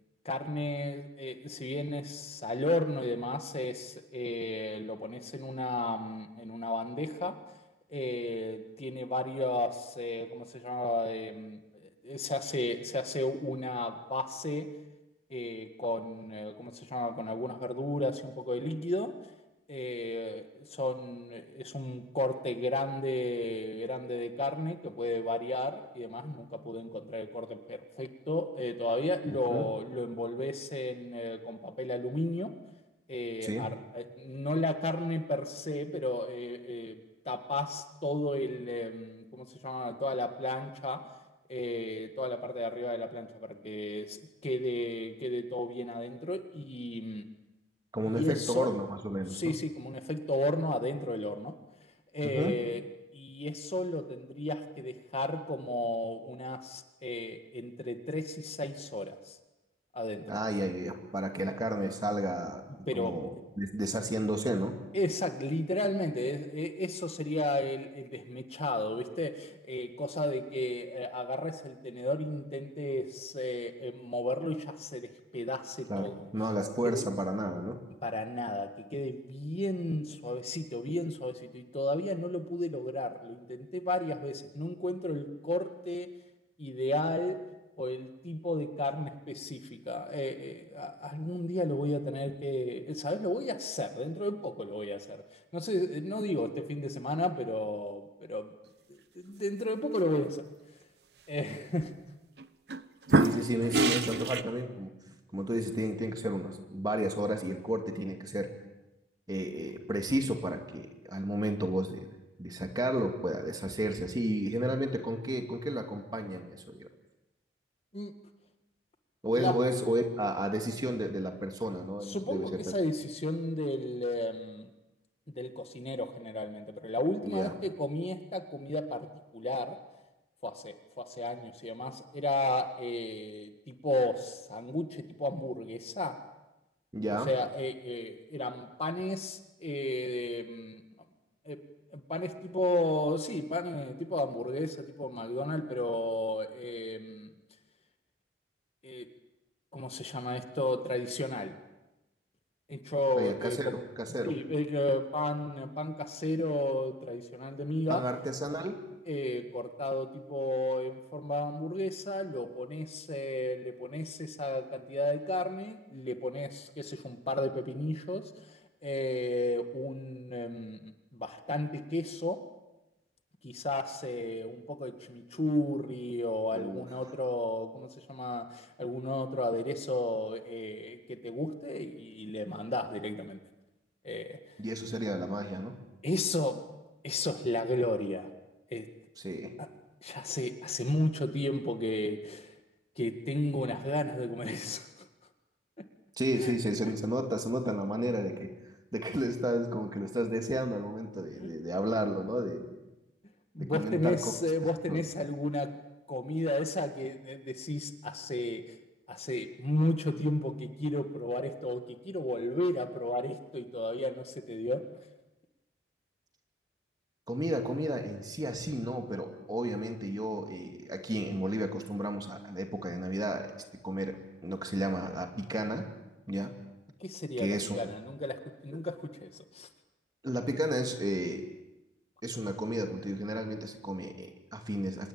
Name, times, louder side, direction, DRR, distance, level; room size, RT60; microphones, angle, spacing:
voice 1, 0.3-7.4 7.9-14.7 15.3-19.1 19.7-32.5 33.1-37.0 37.3-41.0 41.5-47.3 48.1-48.7 49.3-51.5 52.1-52.8 53.1-59.4 59.9-60.3 62.9-63.2 64.9-76.2 76.9-77.1 78.0-86.1 86.6-87.4 87.8-98.5 99.2-100.4 101.3-101.9 103.3-103.4 117.9-118.1 119.4-119.5 122.1-124.7 125.4-129.1 129.3-129.8 130.4-136.2 137.3-140.8 141.5-141.6 141.9-147.3 148.8-149.1 149.7-151.5 152.7-153.8 154.2-158.0 159.1-172.4 173.4-183.4 184.0-184.4 186.0-186.6 187.0-188.3 188.7-188.9 189.6-189.7 190.0-192.5 193.0-195.1 196.4-196.6 196.8-196.9 201.3-201.5 203.5-205.8 206.1-208.8 209.1-214.8 227.0-229.7, left 1 dB, 35° left, 8 dB, 1.9 m, -33 dB
voice 2, 33.4-33.8 47.9-49.6 52.2-52.7 60.3-64.8 75.9-77.8 103.1-104.9 105.3-108.5 109.3-116.9 119.2-122.6 127.2-127.5 136.9-137.3 153.2-154.4 157.9-158.9 176.5-176.9 184.6-185.8 189.2-189.5 196.2-198.5 198.9-202.8 203.6-204.3 204.9-205.0 217.3-223.5 223.8-225.9 226.3-226.6 227.4-227.9 230.2-231.4 232.2-235.1, equal, 20° right, 5 dB, 2.4 m, -33 dB
sound 1, 101.5-101.8 102.4-102.8 103.1-104.4, right 2 dB, 70° right, 1.0 m, -27 dB
26.0 x 21.0 x 9.0 m, 0.98 s
head